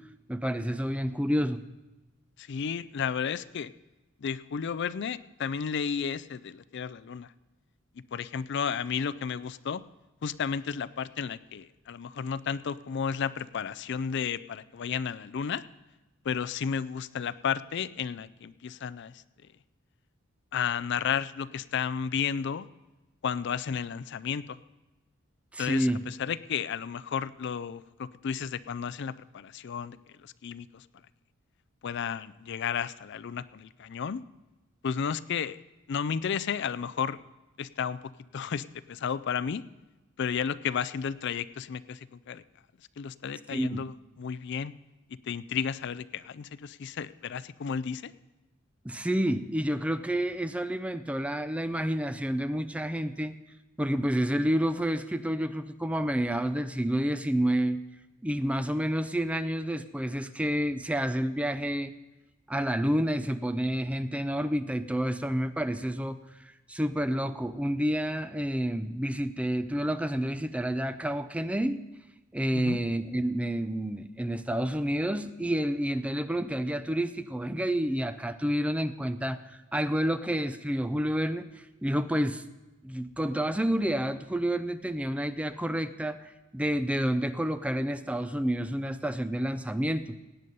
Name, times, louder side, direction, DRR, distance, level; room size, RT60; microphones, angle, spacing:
voice 1, 0.3-1.6 25.5-26.0 43.5-43.9 48.8-53.3 53.8-57.8 58.2-61.9 62.5-66.2 66.7-71.8 72.3-82.4 82.8-90.2, equal, 5° right, 12 dB, 0.4 m, -29 dB
voice 2, 2.4-3.7 4.2-7.3 8.1-9.8 10.2-15.6 16.2-19.2 20.5-22.7 23.2-24.6 25.6-30.0 30.2-30.8 31.8-34.2 34.8-35.6 35.9-37.2 37.6-38.0 38.3-39.6 40.2-42.4 43.0-44.7 45.3-48.1 72.5-72.8, left 7 dB, 55° left, 15 dB, 0.4 m, -33 dB
17.5 x 9.2 x 5.4 m, 1.1 s
head